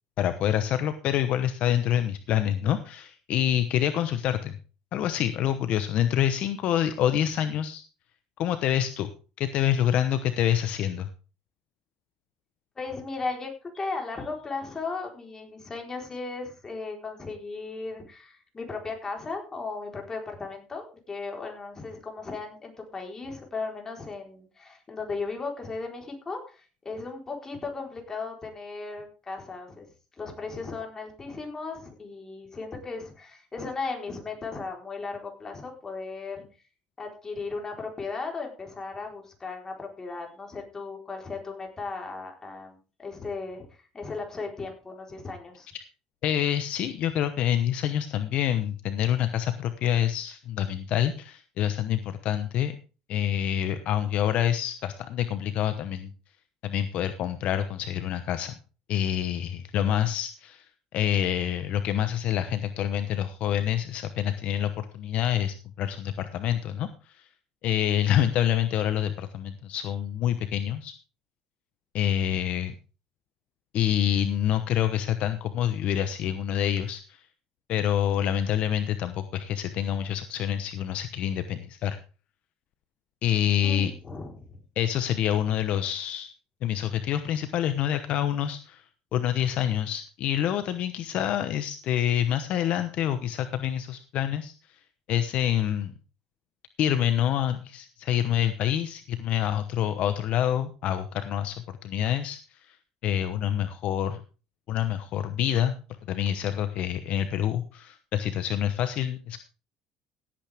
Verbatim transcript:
para poder hacerlo, pero igual está dentro de mis planes, ¿no? Y quería consultarte, algo así, algo curioso. Dentro de cinco o di- o diez años, ¿cómo te ves tú? ¿Qué te ves logrando? ¿Qué te ves haciendo? Pues mira, yo creo que a largo plazo mi, mi sueño sí es eh, conseguir mi propia casa o mi propio departamento, porque bueno, no sé si cómo sea en, en tu país, pero al menos en, en donde yo vivo, que soy de México, es un poquito complicado tener casa, o sea, es- los precios son altísimos y siento que es, es una de mis metas a muy largo plazo poder adquirir una propiedad o empezar a buscar una propiedad. No sé tú cuál sea tu meta a, a ese, ese lapso de tiempo, unos diez años. Eh, sí, yo creo que en diez años también tener una casa propia es fundamental, es bastante importante, eh, aunque ahora es bastante complicado también, también poder comprar o conseguir una casa. Eh, lo más, eh, lo que más hace la gente actualmente, los jóvenes, es apenas tienen la oportunidad, es comprarse un departamento, ¿no? Eh, lamentablemente ahora los departamentos son muy pequeños. eh, y no creo que sea tan cómodo vivir así en uno de ellos, pero lamentablemente tampoco es que se tenga muchas opciones si uno se quiere independizar. Y Mm. eso sería uno de los de mis objetivos principales, ¿no? De acá a unos, unos diez años. Y luego también quizá este, más adelante, o quizá cambien esos planes, es en irme, ¿no? A, quizá irme del país, irme a otro, a otro lado, a buscar nuevas oportunidades, eh, una mejor, una mejor vida, porque también es cierto que en el Perú la situación no es fácil, es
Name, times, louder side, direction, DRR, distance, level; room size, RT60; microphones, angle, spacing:
voice 1, 0.2-4.6 4.9-7.8 8.4-9.1 9.4-11.1 46.2-52.7 53.1-56.1 56.6-58.5 58.9-60.6 60.9-67.3 67.6-70.9 71.9-72.7 73.7-77.0 77.7-82.0 83.2-83.9 84.8-86.3 86.6-88.8 89.1-94.5 95.1-95.9 96.8-102.4 102.7-102.8 103.0-104.2 104.7-105.7 106.1-109.4, left 10 dB, 60° left, 10 dB, 0.9 m, -27 dB
voice 2, 12.8-29.9 30.2-36.5 37.0-45.7 83.6-84.6, left 4 dB, 25° left, 1 dB, 4.2 m, -36 dB
16.5 x 8.8 x 3.5 m, 0.34 s
supercardioid pair, 105°, 2 cm